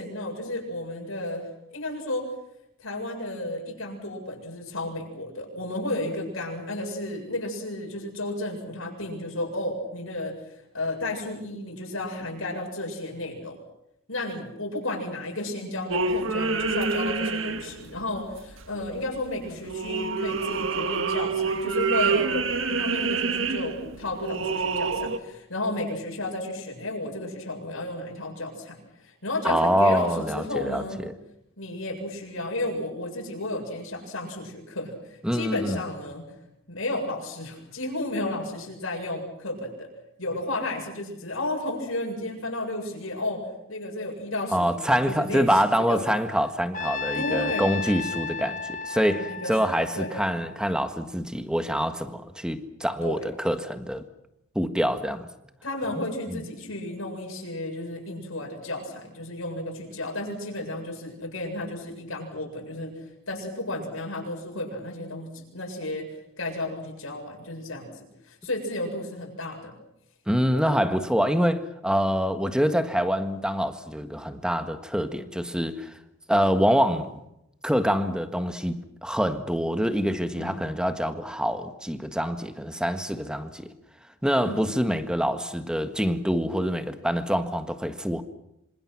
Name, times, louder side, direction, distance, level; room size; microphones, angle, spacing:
voice 1, 0.0-1.5 1.7-2.3 2.8-13.6 14.1-31.0 31.6-36.2 36.7-39.9 40.2-43.4 43.7-45.5 45.9-46.0 47.1-47.7 49.2-49.5 49.9-50.1 53.0-53.3 55.6-62.9 63.3-66.1 66.4-69.7 70.5-70.6 80.4-80.6 84.4-84.6, left 2 dB, 75° left, 7.5 m, -33 dB
sound 1, 15.9-18.0 18.3-19.0 19.5-25.2, right 4 dB, 65° right, 1.9 m, -27 dB
voice 2, 29.4-31.1 35.2-35.8 44.5-54.0 54.5-55.3 56.0-56.1 56.3-56.4 70.3-76.0 76.3-77.2 77.6-78.8 79.0-83.7 84.2-88.2, equal, 5° right, 1.6 m, -25 dB
Trumpet, 46.7-51.0, left 4 dB, 40° left, 1.5 m, -34 dB
27.0 x 26.5 x 6.1 m
head